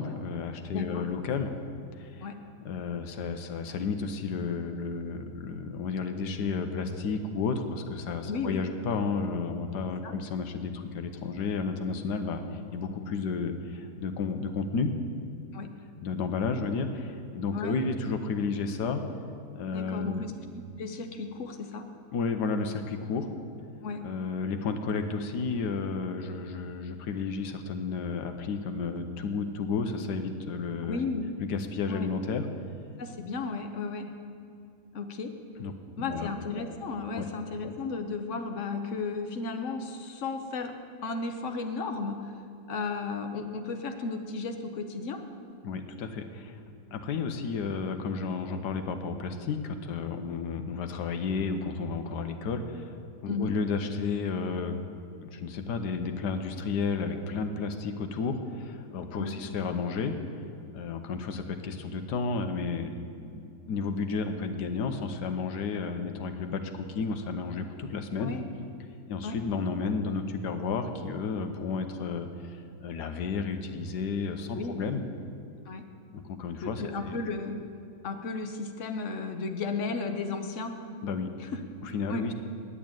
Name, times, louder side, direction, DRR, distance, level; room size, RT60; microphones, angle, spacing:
voice 1, 0.0-1.5 2.0-2.3 2.6-14.9 16.0-19.0 19.5-20.2 22.1-23.3 24.0-31.0 31.4-32.5 35.6-36.3 37.1-37.3 45.6-46.6 46.9-52.9 53.2-54.7 55.2-60.1 60.7-68.4 69.1-75.0 76.1-77.2 81.0-81.3 81.8-82.3, left 4 dB, 80° left, 7 dB, 1.4 m, -32 dB
voice 2, 0.7-1.0 2.2-2.4 8.2-8.7 10.0-10.1 15.5-15.7 17.5-17.8 19.7-21.9 23.8-24.1 30.8-31.3 31.9-32.1 33.0-34.1 34.9-35.4 36.0-40.8 41.0-42.3 42.7-45.2 53.3-53.6 59.2-59.4 68.2-68.5 69.2-69.4 74.5-74.8 75.7-75.9 76.6-77.7 78.0-80.8 81.4-81.6 82.1-82.2, left 4 dB, 55° left, 6 dB, 1.1 m, -34 dB
8.8 x 8.4 x 8.9 m, 2.5 s
omnidirectional pair, 1.8 m